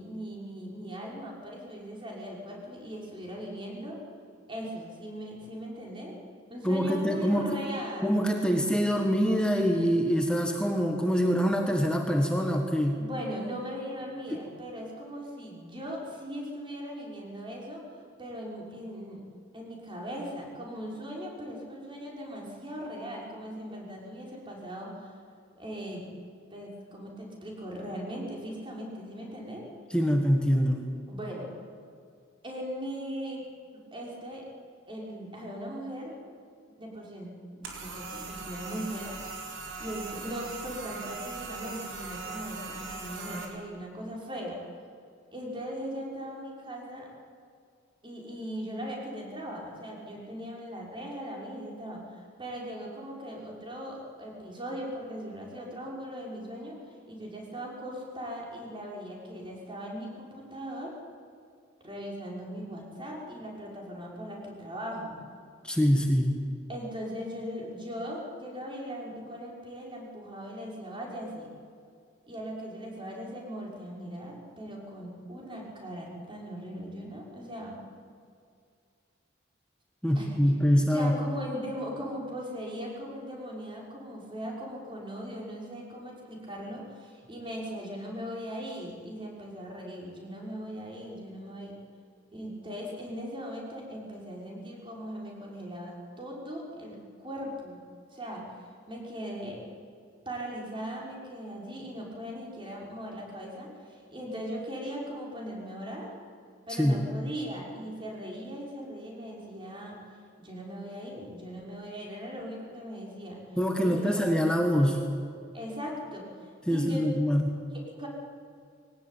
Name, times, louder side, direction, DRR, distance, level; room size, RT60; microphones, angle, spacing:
voice 1, 0.0-4.0 4.5-6.2 6.5-8.3 13.0-17.8 18.2-19.2 19.5-25.1 25.6-26.1 26.5-29.6 31.1-31.5 32.4-33.4 33.9-34.4 34.9-36.2 36.8-37.3 37.6-39.1 39.8-44.6 45.3-47.1 48.0-60.9 61.8-65.2 66.7-71.5 72.3-77.8 80.2-80.3 80.9-91.8 92.3-97.8 98.1-99.6 100.3-106.1 106.7-110.0 110.4-113.4 113.8-114.2 115.5-117.1 117.7-118.1, equal, 25° right, -2 dB, 5.7 m, -39 dB
voice 2, 6.6-7.6 8.0-13.0 29.9-30.9 65.6-66.4 80.0-81.2 106.7-107.0 113.6-115.0 116.7-117.6, equal, 5° left, 2 dB, 1.7 m, -25 dB
sound 1, 37.6-43.4, right 4 dB, 80° right, 4.4 m, -40 dB
22.5 x 18.0 x 9.2 m, 2.2 s
head